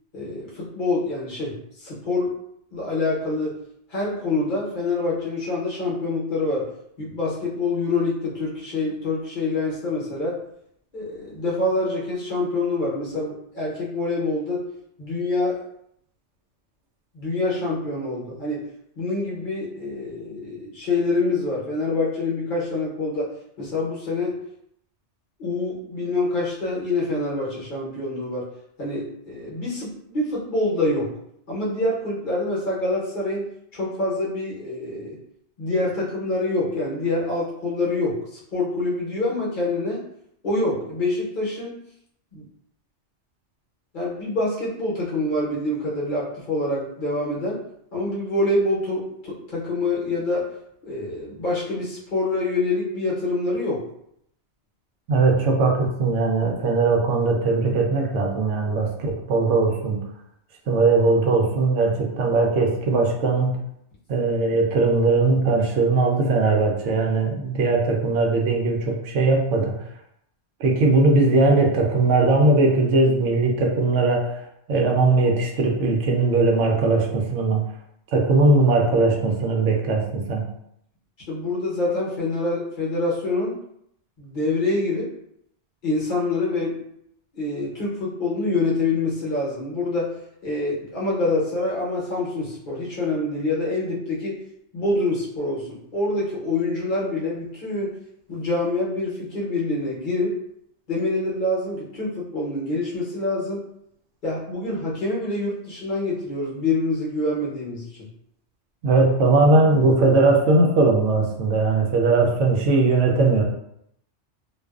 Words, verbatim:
Eee, futbol yani şey sporla alakalı her konuda Fenerbahçe'nin şu anda şampiyonlukları var. Basketbol Euroleague'de Turkish, şey, Turkish Airlines'ta mesela e, defalarca kez şampiyonluğu var. Mesela erkek voleybolda dünya dünya şampiyonu oldu. Hani bunun gibi e, şeylerimiz var. Fenerbahçe'nin birkaç tane kolda mesela bu sene U bilmem kaçta yine Fenerbahçe şampiyonluğu var. Hani e, bir bir futbolda yok. Ama diğer kulüplerde mesela Galatasaray'ın çok fazla bir e, diğer takımları yok. Yani diğer alt kolları yok. Spor kulübü diyor ama kendine o yok. Beşiktaş'ın yani bir basketbol takımı var bildiğim kadarıyla aktif olarak devam eden. Ama bir voleybol to- to- takımı ya da e, başka bir spora yönelik bir yatırımları yok. Evet, çok haklısın yani Fener'i o konuda tebrik etmek lazım yani basketbolda olsun işte voleybolda olsun gerçekten belki eski başkanın e, yatırımlarının karşılığını aldı Fenerbahçe yani diğer takımlar dediğin gibi çok bir şey yapmadı. Peki bunu biz yani takımlardan mı bekleyeceğiz? Milli takımlara eleman mı yetiştirip ülkenin böyle markalaşmasını mı? Takımın mı markalaşmasını mı beklersin sen? İşte burada zaten federa- federasyonun devreye girip insanları ve e, Türk futbolunu yönetebilmesi lazım. Burada e, ama Galatasaray ama Samsunspor hiç önemli değil ya da en dipteki Bodrumspor olsun. Oradaki oyuncular bile bütün bu camia bir fikir birliğine girip demeleri lazım ki Türk futbolunun gelişmesi lazım. Ya bugün hakemi bile yurt dışından getiriyoruz birbirimize güvenmediğimiz için. Evet, tamamen bu federasyonun sorumlu aslında yani federasyon işi iyi yönetemiyor.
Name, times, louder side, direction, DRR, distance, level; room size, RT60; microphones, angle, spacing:
voice 1, 0.1-2.4 2.7-3.6 3.9-6.7 7.0-10.4 10.9-14.6 15.0-15.7 17.1-18.6 19.0-24.4 25.4-28.5 28.8-31.1 31.5-33.4 33.7-35.2 35.6-38.2 38.5-40.0 40.4-41.8 42.3-42.5 43.9-47.6 47.9-50.5 50.8-53.8 81.3-83.6 84.2-85.1 85.8-86.8 87.3-94.4 94.7-97.9 98.3-100.4 100.9-103.6 104.2-107.9, left 2 dB, 50° left, -6 dB, 0.9 m, -26 dB
voice 2, 55.1-60.0 60.7-63.6 64.1-69.7 70.6-74.3 74.7-77.6 78.1-80.5 108.8-113.4, right 3 dB, 90° right, 1 dB, 0.9 m, -19 dB
2.4 x 2.3 x 2.3 m, 0.73 s
omnidirectional pair, 1.2 m